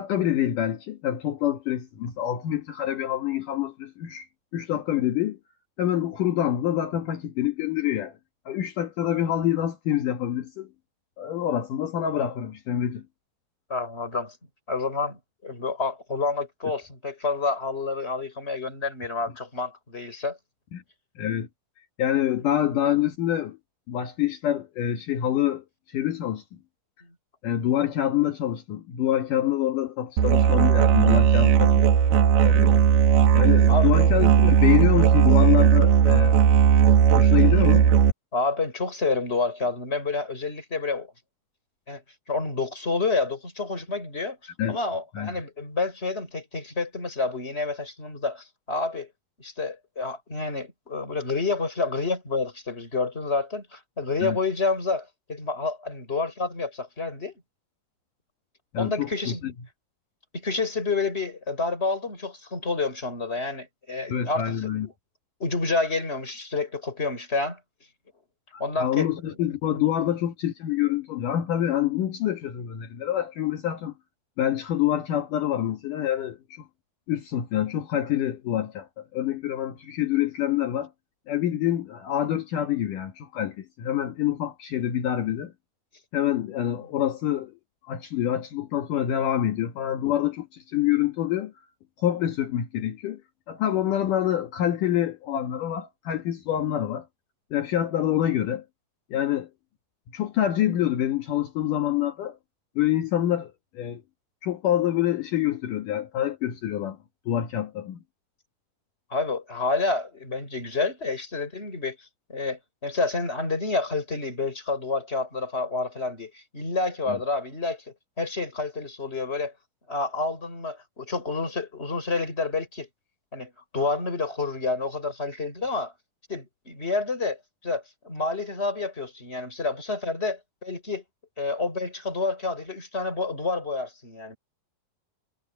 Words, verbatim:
dakika bile değil belki. Yani toplam süresi mesela altı metrekare bir halının yıkanma süresi üç dakika bile değil. Hemen kurudan da zaten paketlenip gönderiyor yani. yani üç dakikada bir halıyı nasıl temiz yapabilirsin? Orasını da sana bırakıyorum işte Emre'ciğim. Tamam adamsın. O zaman bu kulağın vakti olsun. Pek fazla halıları halı yıkamaya göndermeyelim abi. Çok mantıklı değilse. Evet. Yani daha daha öncesinde başka işler e, şey halı şeyde çalıştım. E, duvar kağıdında çalıştım. Duvar kağıdında da orada satışlar yaptım. Duvar kağıdında. Yani abi, duvar kağıdını beğeniyor musun? Duvarlarda e, hoşuna gidiyor mu? Abi ben çok severim duvar kağıdını. Ben böyle özellikle böyle yani onun dokusu oluyor ya, dokusu çok hoşuma gidiyor. Evet, ama evet. Hani ben söyledim, tek teklif ettim mesela bu yeni eve taşındığımızda. Abi işte ya, yani böyle griye boy falan, griye boyadık işte biz, gördün zaten. Griye evet. boyayacağımıza dedim hani duvar kağıdı mı yapsak falan diye. Yani onda bir köşesi güzel. bir köşesi böyle bir darbe aldı mı çok sıkıntı oluyormuş onda da. Yani e, evet, artık aynen. ucu bucağı gelmiyormuş, sürekli kopuyormuş falan. Ondan ya işte duvarda çok çirkin bir görüntü oluyor. Yani tabii hani bunun için de çözüm önerileri var. Çünkü mesela Belçika duvar kağıtları var mesela. Yani çok üst sınıf yani çok kaliteli duvar kağıtları. Örnek veriyorum hani Türkiye'de üretilenler var. Yani bildiğin A dört kağıdı gibi yani çok kalitesi. Hemen en ufak bir şeyde bir darbede hemen yani orası açılıyor. Açıldıktan sonra devam ediyor falan. Duvarda çok çirkin bir görüntü oluyor. Komple sökmek gerekiyor. Ya tabii onların hani kaliteli olanları var. Kalitesiz olanları var. Yani fiyatlar da ona göre. Yani çok tercih ediliyordu benim çalıştığım zamanlarda. Böyle insanlar e, çok fazla böyle şey gösteriyordu yani. Talep gösteriyorlar duvar kağıtlarını. Abi hala bence güzel de işte dediğim gibi e, mesela sen hani dedin ya kaliteli Belçika duvar kağıtları var falan diye. İlla ki vardır abi. İlla ki her şeyin kalitelisi oluyor. Böyle a, aldın mı çok uzun süre, uzun süreli gider belki. Hani duvarını bile korur yani. O kadar kalitelidir ama İşte bir yerde de mesela maliyet hesabı yapıyorsun yani. Mesela bu sefer de belki e, o Belçika duvar kağıdıyla üç tane bo duvar boyarsın yani.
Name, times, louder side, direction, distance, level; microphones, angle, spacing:
voice 1, 0.0-4.3 4.5-5.4 5.8-8.2 8.5-10.7 11.2-13.0 20.7-20.8 21.2-21.5 22.0-23.6 23.9-26.4 27.4-31.9 32.4-32.8 33.3-36.4 37.1-37.8 44.6-44.8 45.1-45.3 54.2-54.4 58.7-59.5 64.1-64.9 68.5-73.9 74.4-76.7 77.1-80.9 81.3-85.5 86.1-87.5 87.9-91.5 92.0-93.2 93.5-97.1 97.5-98.6 99.1-99.5 100.1-102.4 102.8-104.0 104.4-107.0 107.3-108.0 117.1-117.2, left 11 dB, 65° left, 2.9 m, -26 dB
voice 2, 13.7-14.4 14.7-20.4 27.0-27.1 33.7-33.9 38.3-41.1 41.9-42.0 42.3-44.4 44.7-49.1 49.4-57.3 58.8-59.4 60.3-64.9 65.4-67.6 68.6-69.1 109.1-117.8 118.2-119.5 119.9-122.9 123.3-125.9 126.3-131.0 131.4-134.4, left 3 dB, 15° left, 5.6 m, -29 dB
Musical instrument, 30.2-38.1, right 8 dB, 75° right, 3.2 m, -17 dB
omnidirectional pair, 4.1 m